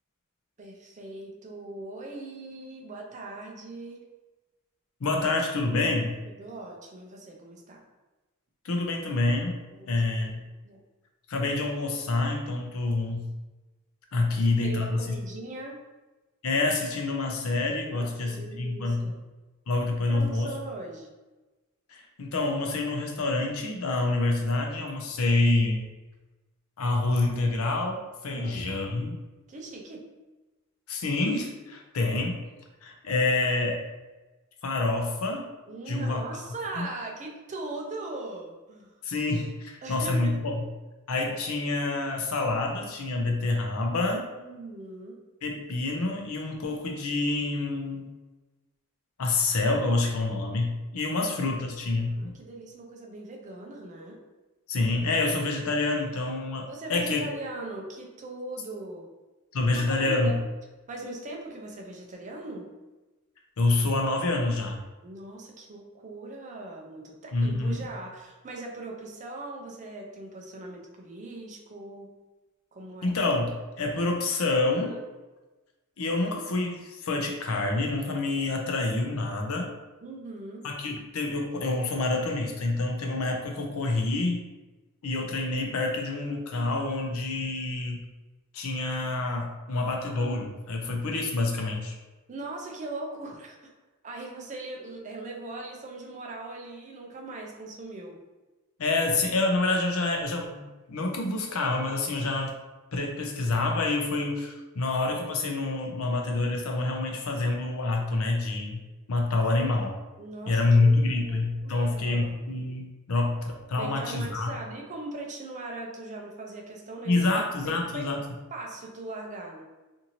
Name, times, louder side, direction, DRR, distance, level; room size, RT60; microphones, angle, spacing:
voice 1, 0.6-4.0 6.2-7.8 9.7-10.4 10.6-10.8 14.3-15.8 17.9-19.2 20.1-21.1 28.3-28.7 29.5-30.1 35.7-39.0 39.8-40.5 44.4-45.2 52.1-54.2 56.7-59.1 59.7-60.4 60.9-62.7 65.0-72.1 72.7-73.2 80.0-80.7 92.3-93.7 94.0-98.2 110.2-112.4 113.7-117.3 117.6-118.1 118.5-119.6, right 2 dB, 35° right, 1 dB, 0.5 m, -40 dB
voice 2, 5.0-6.1 8.6-9.6 9.9-10.4 11.3-13.3 14.1-15.1 16.4-19.2 19.7-20.5 21.9-25.9 26.8-29.2 30.9-32.4 32.8-33.8 34.6-35.5 35.9-36.2 36.8-36.9 39.0-40.6 41.1-44.2 45.4-48.1 49.2-52.3 54.7-57.3 59.5-60.4 63.6-64.8 67.3-67.8 73.0-75.0 76.0-79.7 80.6-84.4 85.0-88.0 88.5-91.9 98.8-102.5 102.9-108.8 109.1-109.9 110.5-114.5 117.1-118.2, left 2 dB, 75° left, 2 dB, 0.5 m, -27 dB
2.6 x 2.6 x 2.9 m, 1.1 s
head